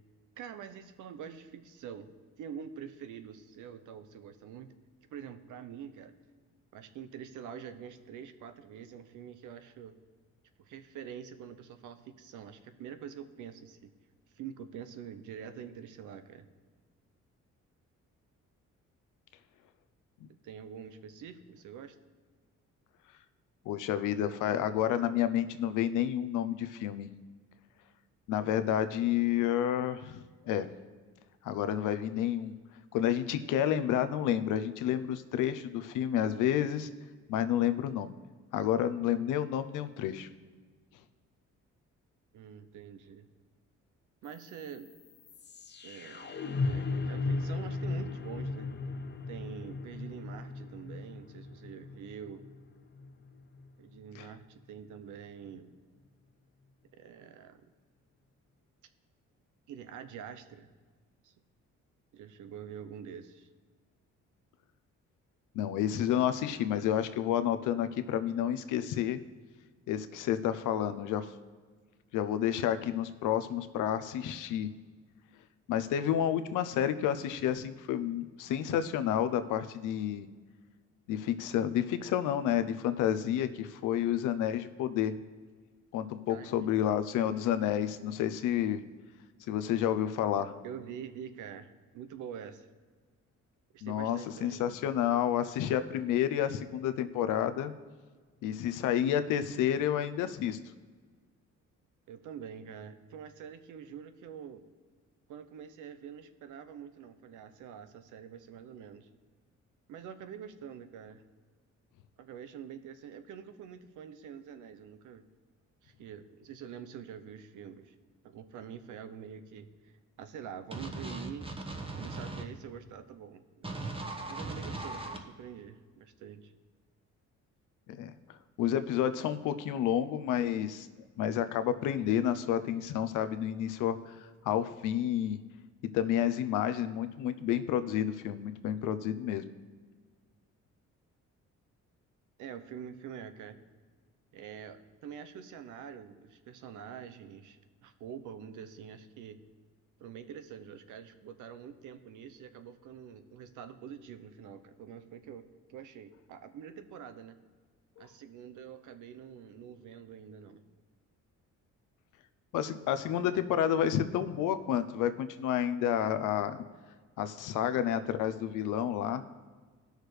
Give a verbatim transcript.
Cara, mas aí você falando que gosta de ficção, tem algum preferido seu, tal, você gosta muito? Que, por exemplo, pra mim, cara, eu acho que Interestelar eu já vi umas três, quatro vezes, é um filme que eu acho, tipo, referência quando a pessoa fala ficção. Acho que é a primeira coisa que eu penso, esse filme que eu penso direto é Interestelar, cara. Tem algum específico que você gosta? Poxa vida, fa- agora na minha mente não vem nenhum nome de filme. Na verdade, ah, é, agora não vai vir nenhum. Quando a gente quer lembrar, não lembra. A gente lembra os trechos do filme às vezes, mas não lembra o nome. Agora eu não lembro nem o nome, nem o trecho. Hum, entendi. Mas você. É, cara, ficção acho que tem muitos bons, né? Tem Perdido em Marte também, não sei se você já viu. Perdido em Marte tem também. aquele Ad Astra. Já chegou a ver algum desses? Não, esses eu não assisti, mas eu acho que eu vou anotando aqui para mim não esquecer esse que você está falando. Já, já vou deixar aqui nos próximos para assistir. Mas teve uma última série que eu assisti assim que foi sensacional da parte de, de ficção, de ficção não, né? De fantasia, que foi Os Anéis de Poder. Conta um pouco Ai, sobre lá o Senhor dos Anéis. Não sei se, se você já ouviu falar. eu vi, vi, cara. Muito boa essa. Gostei Nossa, bastante também. sensacional. Assisti a primeira e a segunda temporada. E se sair a terceira, eu ainda assisto. Eu também, cara. Foi uma série que eu juro que eu, quando eu comecei a ver, não esperava muito, não. Falei, ah, sei lá, essa série vai ser mais ou menos. Mas eu acabei gostando, cara. Eu acabei achando bem interessante. É porque eu nunca fui muito fã de Senhor dos Anéis. Eu nunca. Acho que. Não sei se eu lembro se eu já vi os filmes. Mas pra mim foi algo meio que. Ah, sei lá, vamos ver, vamos saber se eu gostar, tá bom. Mas eu também gostei, me surpreendi bastante. Os episódios são um pouquinho longos, mas, mas acaba prendendo a sua atenção, sabe, do início ao ao fim. E também as imagens, muito, muito bem produzido o filme, muito bem produzido mesmo. É, o filme, o filme é, cara. É, também acho que o cenário, os personagens, a roupa, vamos dizer assim, acho que foram bem interessantes. Os caras botaram muito tempo nisso e acabou ficando um, um resultado positivo no final, cara. Pelo menos foi o que eu, que eu achei. A, a primeira temporada, né? A segunda eu acabei não, não vendo ainda, não. A se- a segunda temporada vai ser tão boa quanto, vai continuar ainda a, a, a saga, né, atrás do vilão lá.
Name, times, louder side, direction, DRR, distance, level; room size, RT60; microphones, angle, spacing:
voice 1, 0.4-2.1 2.4-4.7 5.1-6.1 6.7-10.0 10.6-13.9 14.3-16.5 20.4-22.0 42.3-43.3 44.2-44.9 45.8-48.7 49.3-52.4 53.8-55.7 56.9-57.7 59.7-60.7 61.2-61.3 62.1-63.5 86.3-86.7 90.6-92.7 93.7-94.7 102.1-104.6 105.3-109.1 109.9-111.2 112.2-115.2 115.8-118.0 118.2-121.5 122.0-123.8 124.3-126.5 142.4-143.6 144.3-149.4 150.0-157.4 158.0-160.6, right 8 dB, 80° right, 10 dB, 0.8 m, -46 dB
voice 2, 23.7-27.1 28.3-30.2 30.4-30.7 31.4-32.5 32.9-36.9 37.3-38.1 38.5-40.3 54.2-54.3 65.5-69.2 69.9-71.3 72.1-74.7 75.7-80.3 81.1-85.1 85.9-88.8 89.5-90.5 93.8-97.7 98.4-100.6 127.9-128.1 128.6-130.9 131.2-135.4 135.9-139.4 158.0-158.1 162.5-166.6 167.2-169.2, left 10 dB, 90° left, 11 dB, 0.6 m, -30 dB
sound 1, 44.3-54.3, left 3 dB, 35° left, 0.7 m, -37 dB
sound 2, 120.7-122.5 123.6-125.2, right 2 dB, 20° right, 1.2 m, -38 dB
17.5 x 6.5 x 3.3 m, 1.5 s
cardioid pair, 90°, 30 cm